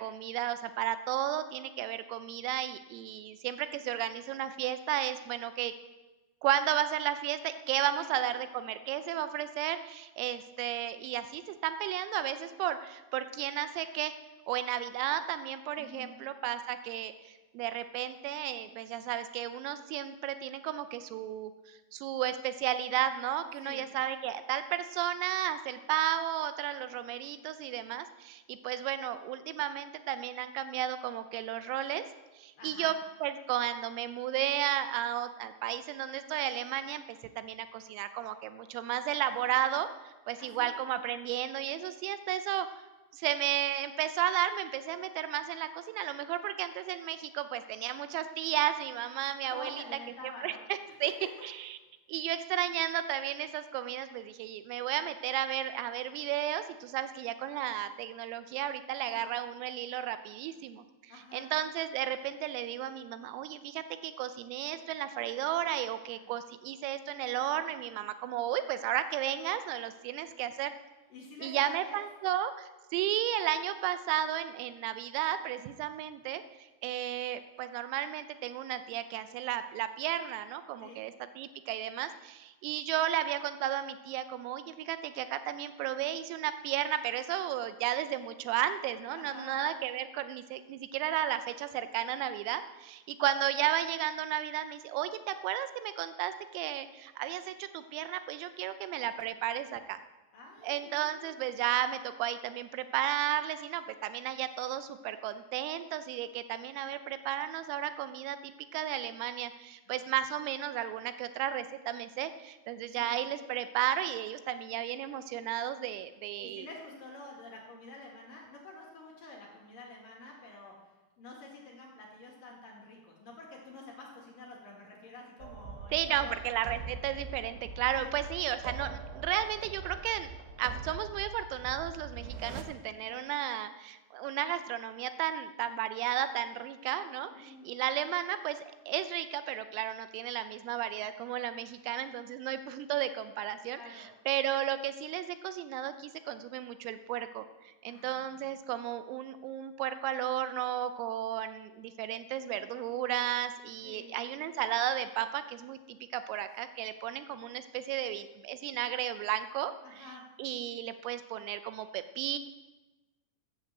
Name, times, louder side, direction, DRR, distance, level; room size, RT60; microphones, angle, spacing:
voice 1, 0.0-5.7 6.4-14.1 14.5-32.1 32.4-32.9 33.2-42.7 43.1-49.8 50.4-51.1 51.4-51.8 52.1-70.7 71.4-76.4 76.8-100.0 100.6-116.7 125.9-130.3 130.6-159.7 160.4-162.4, right 12 dB, 90° right, 11 dB, 3.5 m, -33 dB
voice 2, 15.8-16.1 23.6-23.8 32.6-32.9 40.4-40.8 49.5-51.5 52.1-52.3 59.1-59.4 61.1-61.5 66.1-66.4 71.1-72.0 80.8-81.0 89.1-89.6 100.3-101.4 109.9-110.0 112.9-113.2 116.4-126.4 127.9-128.1 133.0-133.3 137.3-137.7 143.7-144.1 147.9-148.5 153.8-154.1 159.8-160.2, left 2 dB, 55° left, -1 dB, 2.9 m, -49 dB
sound 1, 125.4-132.6, right 5 dB, 75° right, 2.6 m, -43 dB
14.5 x 8.7 x 7.5 m, 1.1 s
omnidirectional pair, 5.9 m